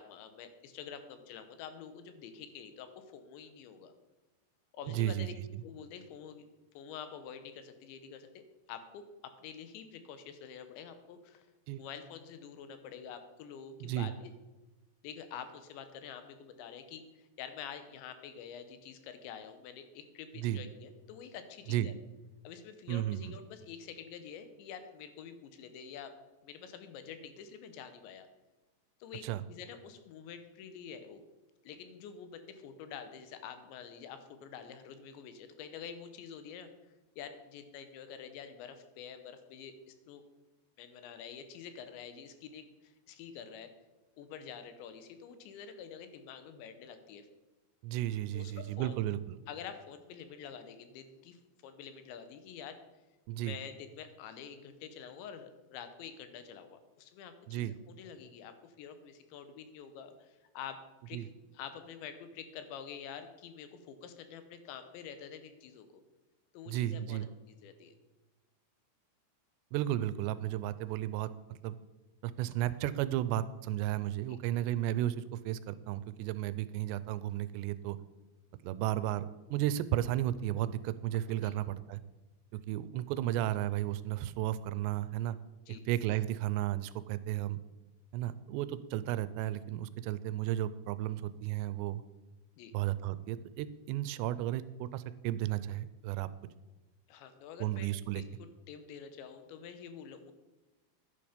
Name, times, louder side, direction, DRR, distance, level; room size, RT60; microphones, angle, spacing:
voice 1, 0.0-3.9 4.7-5.3 5.6-6.5 6.8-8.4 8.7-11.5 11.8-14.3 15.0-21.9 22.5-26.2 26.4-28.3 29.0-31.2 31.6-36.7 37.2-40.2 40.8-43.7 44.2-47.3 48.3-48.9 49.5-52.8 53.4-66.0 66.5-67.9 74.2-74.4 81.4-81.5 85.7-85.8 92.6-92.7 97.1-100.3, left 7 dB, 90° left, 10 dB, 3.4 m, -47 dB
voice 2, 4.9-5.3 11.7-11.8 13.8-14.1 20.4-20.6 21.7-21.9 22.9-23.3 29.2-29.4 47.8-49.2 53.3-53.5 57.5-57.7 61.1-61.3 66.7-67.3 69.7-71.8 72.2-78.0 78.6-82.0 82.5-85.4 85.9-87.6 88.1-92.0 92.7-96.3 97.6-98.2, right 13 dB, 85° right, 15 dB, 2.8 m, -33 dB
11.0 x 10.0 x 5.1 m, 1.1 s
omnidirectional pair, 5.0 m